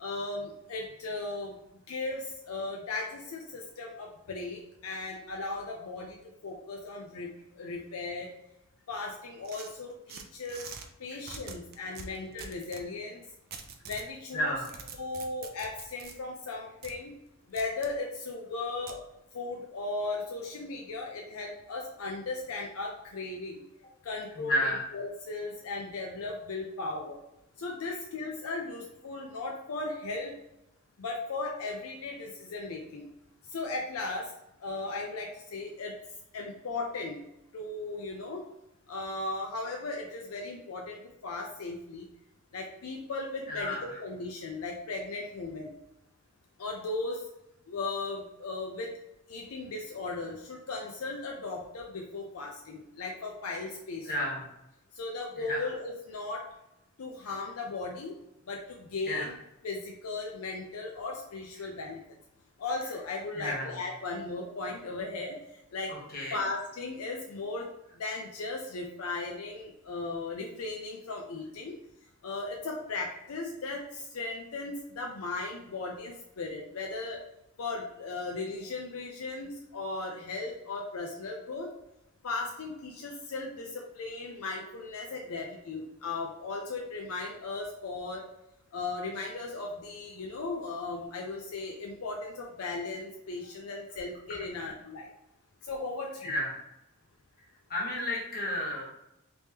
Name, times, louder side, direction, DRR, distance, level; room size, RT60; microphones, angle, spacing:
voice 1, 0.0-1.6 1.9-6.2 6.4-7.3 7.6-8.3 8.9-10.7 11.0-13.2 13.9-14.6 15.0-17.1 17.5-19.1 19.3-23.6 24.0-24.6 24.9-27.2 27.6-30.3 31.0-33.0 33.5-34.3 34.6-36.0 36.3-37.2 37.5-38.4 38.9-42.1 42.5-45.7 46.6-47.2 47.7-48.9 49.3-54.1 54.9-56.4 57.0-58.1 58.5-59.3 59.6-62.0 62.6-65.4 65.7-65.9 66.3-67.7 68.0-71.8 72.2-77.2 77.6-81.7 82.2-88.2 88.7-95.1 95.6-96.3, left 3 dB, 80° left, 0 dB, 0.5 m, -37 dB
sound 1, 9.4-10.9 11.2-12.9 13.5-14.1 14.5-16.1 16.8-16.9 17.6-17.9 18.9-19.0, right 6 dB, 45° right, 0.4 m, -45 dB
voice 2, 14.3-14.7 24.4-24.8 43.5-44.0 54.0-54.4 55.4-55.7 59.1-59.3 63.4-63.7 65.9-66.4 96.2-96.5 97.7-98.8, left 1 dB, 45° left, -3 dB, 1.2 m, -32 dB
3.5 x 3.0 x 2.8 m, 0.86 s
head